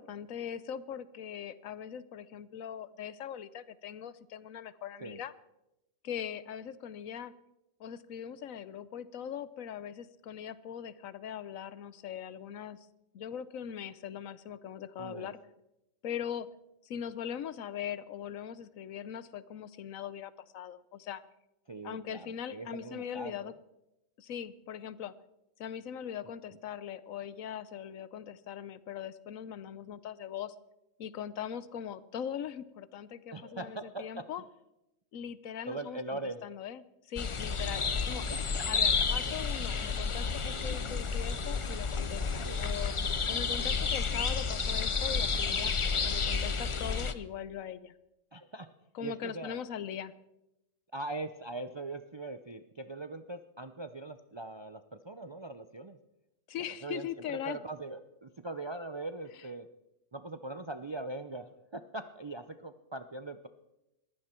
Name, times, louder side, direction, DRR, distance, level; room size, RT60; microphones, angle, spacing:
voice 1, 0.0-5.3 6.0-7.3 7.8-12.8 13.1-15.4 16.0-16.5 16.8-21.2 21.8-23.5 24.2-25.1 25.6-30.5 31.0-34.4 35.1-38.3 38.7-42.9 43.3-48.0 48.9-50.1 56.5-57.6 59.3-59.4, left 9 dB, 75° left, 16 dB, 1.1 m, -41 dB
voice 2, 15.0-15.3 21.7-23.5 33.3-34.3 35.7-36.4 38.3-38.7 42.4-42.7 48.3-48.7 49.0-49.6 50.9-56.0 56.8-59.7 60.1-63.5, right 2 dB, 40° right, 10 dB, 0.3 m, -41 dB
sound 1, 37.2-47.1, left 5 dB, 35° left, 0.5 m, -31 dB
20.5 x 15.5 x 4.5 m, 0.91 s
omnidirectional pair, 1.4 m